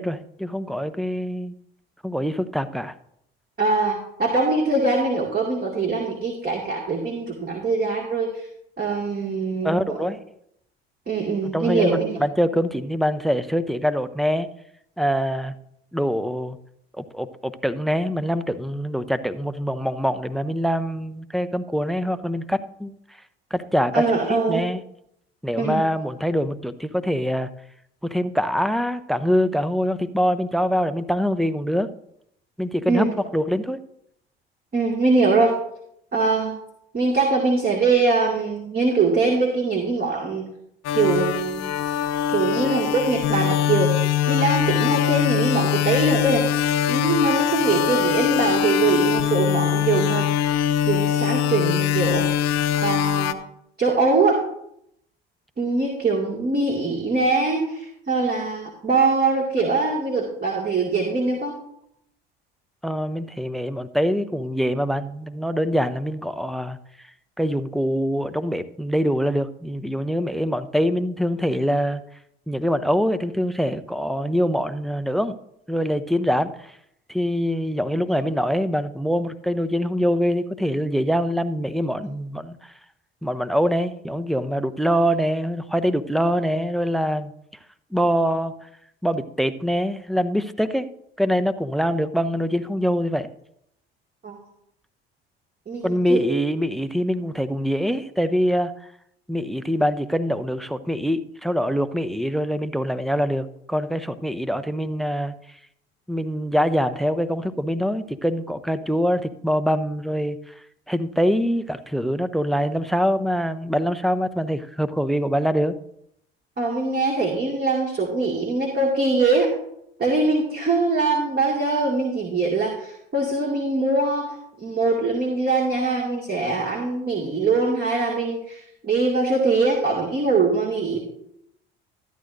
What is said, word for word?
rồi, chứ không có cái không có gì phức tạp cả. À, là trong cái thời gian mình nấu cơm mình có thể làm những cái cái khác để mình rút ngắn thời gian rồi. Um, Ờ đúng rồi. ừ, ừ, Trong mình thời gian hiểu, mình bạn, hiểu. bạn chờ cơm chín thì bạn sẽ sơ chế cà rốt nè, à, đổ ốp ốp ốp trứng nè, mình làm trứng đổ chả trứng một mỏng mỏng mỏng để mà mình làm cái cơm cuốn này, hoặc là mình cắt cắt chả Ờ, cắt xúc xích ờ, nè. Nếu ừ. mà muốn thay đổi một chút thì có thể à, mua thêm cá cá ngừ, cá hồi hoặc thịt bò mình cho vào để mình tăng hương vị cũng được. Mình chỉ cần hấp Ừ. hoặc luộc lên thôi. Ừ, mình hiểu rồi. Ờ, mình chắc là mình sẽ về um, nghiên cứu thêm về cái những cái món kiểu kiểu như Hàn Quốc, Nhật Bản hoặc kiểu mình đang tính hay thêm những cái món của Tây nữa cơ này. Nhưng mà nó không biết gì gì anh bảo thì gửi một số món kiểu mà kiểu sáng chuyển kiểu à, châu Âu á, như kiểu Mỹ Ý nè, hoặc là bò kiểu á, mình được bảo thì hướng dẫn mình được không? Ờ, mình thấy mấy món Tây thì cũng dễ mà bạn, nó đơn giản là mình có cái dụng cụ ở trong bếp đầy đủ là được. Ví dụ như mấy cái món Tây mình thường thấy là những cái món Âu thì thường thường sẽ có nhiều món ờ, nướng rồi là chiên rán. Thì giống như lúc này mình nói, bạn mua một cây nồi chiên không dầu về thì có thể là dễ dàng làm mấy cái món món món món Âu này, giống kiểu mà đút lò nè, khoai tây đút lò nè, rồi là bò bò bít tết nè, làm bít tết ấy. Cái này nó cũng làm được bằng nồi chiên không dầu như vậy. Ờ, mình Còn thì Mỹ Mỹ thì mình cũng thấy cũng dễ, tại vì à, Mỹ thì bạn chỉ cần nấu nước sốt Mỹ, sau đó luộc Mỹ rồi là mình trộn lại với nhau là được. Còn cái sốt Mỹ đó thì mình à, mình gia giảm theo cái công thức của mình thôi, chỉ cần có cà chua, thịt bò bằm rồi hành tây các thứ nó trộn lại, làm sao mà bạn làm sao mà bạn thấy hợp khẩu vị của bạn là được. Ờ, mình nghe thấy làm sốt Mỹ mình nghe cầu kỳ ghê á. Tại vì mình chưa làm bao giờ, mình chỉ biết là hồi xưa mình mua, một là mình đi ra nhà hàng mình sẽ ăn Mỹ luôn, hai là mình đi vào siêu thị á, có một cái hũ mà Mỹ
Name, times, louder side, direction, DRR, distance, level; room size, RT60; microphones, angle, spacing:
voice 1, 0.0-1.5 2.0-2.9 9.6-10.2 11.5-14.5 15.0-15.5 15.9-16.6 17.0-23.0 23.5-24.0 24.5-24.8 25.4-27.5 28.0-31.9 32.6-33.1 33.3-33.8 62.8-66.8 67.4-72.0 72.5-75.3 75.7-76.7 77.1-82.7 83.2-87.3 87.9-88.5 89.0-90.9 91.2-93.3 95.8-98.7 99.3-105.3 106.1-110.4 110.9-115.7, equal, ahead, 12 dB, 0.6 m, -24 dB
voice 2, 3.6-8.4 8.8-10.1 11.1-12.2 23.9-24.6 25.6-25.9 32.9-33.1 34.7-35.6 36.1-36.5 36.9-40.4 40.9-41.7 42.3-46.4 46.9-50.3 50.9-52.3 52.8-53.4 53.8-54.4 55.6-61.6 94.2-94.4 95.7-96.4 106.8-106.9 116.6-119.5 120.0-131.0, right 3 dB, 30° right, -1 dB, 2.1 m, -22 dB
sound 1, 40.8-53.3, left 10 dB, 55° left, 0.8 m, -22 dB
13.0 x 10.0 x 2.6 m, 0.75 s
hypercardioid pair, 60°, 31 cm